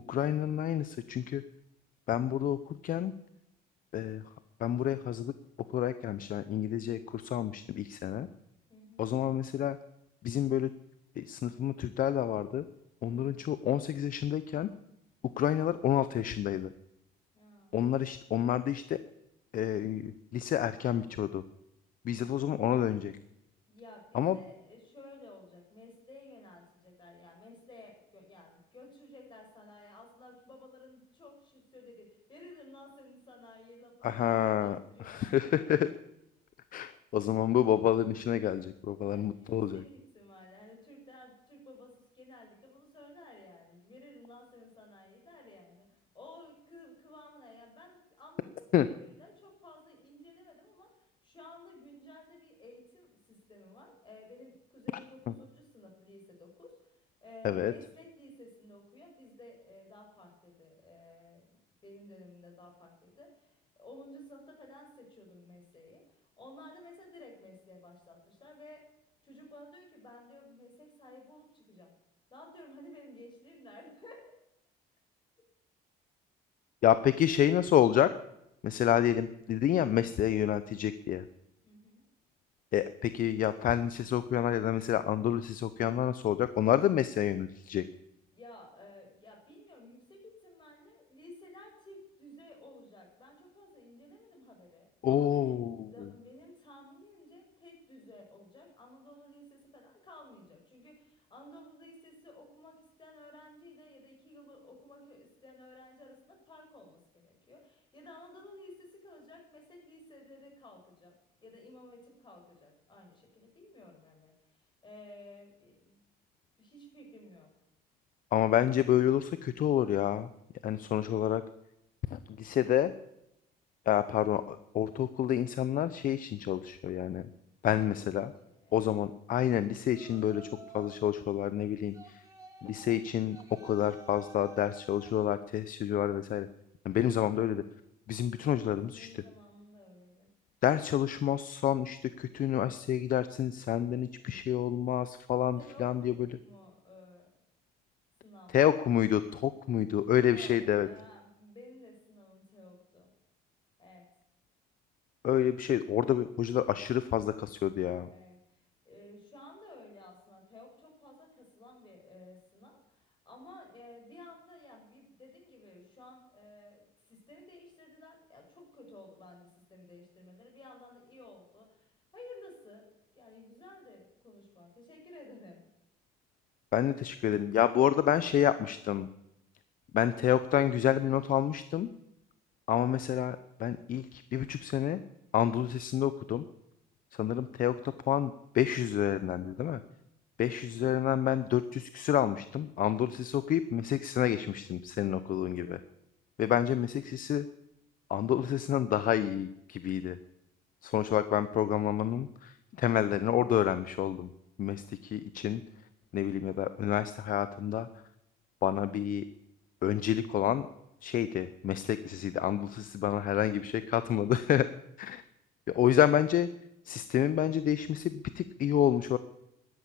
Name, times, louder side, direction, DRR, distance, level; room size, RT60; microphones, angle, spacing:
voice 1, 0.1-1.4 2.1-3.1 3.9-4.2 4.6-5.3 5.7-8.3 9.0-9.8 10.2-10.7 11.2-12.7 13.0-14.7 15.4-16.7 17.7-19.0 19.5-21.4 22.0-23.2 24.1-24.4 34.0-34.8 35.0-35.9 36.7-39.8 48.7-48.9 55.3-55.4 57.4-57.7 76.8-78.1 78.6-81.3 82.7-87.8 95.0-95.9 118.3-120.3 120.6-121.4 122.1-122.9 123.9-127.2 127.6-128.3 128.7-132.2 132.6-133.4 133.6-136.5 136.8-137.6 138.1-139.1 140.6-146.3 148.5-150.9 155.2-158.1 176.7-179.1 179.9-181.9 182.7-185.0 185.3-186.5 187.1-189.8 190.4-195.8 196.4-197.5 198.1-200.2 200.8-204.3 204.6-205.6 206.1-207.9 208.6-209.3 209.8-210.6 211.0-214.7 215.0-215.2 215.7-216.5 216.8-219.2, left 11 dB, 55° left, 14 dB, 0.7 m, -29 dB
voice 2, 8.7-9.0 17.3-17.8 23.7-35.9 36.9-37.0 39.1-61.5 61.8-68.8 69.2-71.9 72.3-74.4 81.6-82.0 88.3-95.6 95.8-111.2 111.4-116.0 116.6-117.5 127.7-129.0 138.5-140.3 145.6-146.1 146.4-147.3 148.2-148.5 150.3-153.1 153.8-154.1 158.1-172.8 173.1-175.6 215.7-216.0, left 2 dB, 30° left, 2 dB, 6.8 m, -54 dB
Yell, 129.9-131.2 131.9-135.3, right 2 dB, 20° right, 3.9 m, -53 dB
12.5 x 11.0 x 8.6 m, 0.83 s
cardioid pair, 110°, 17 cm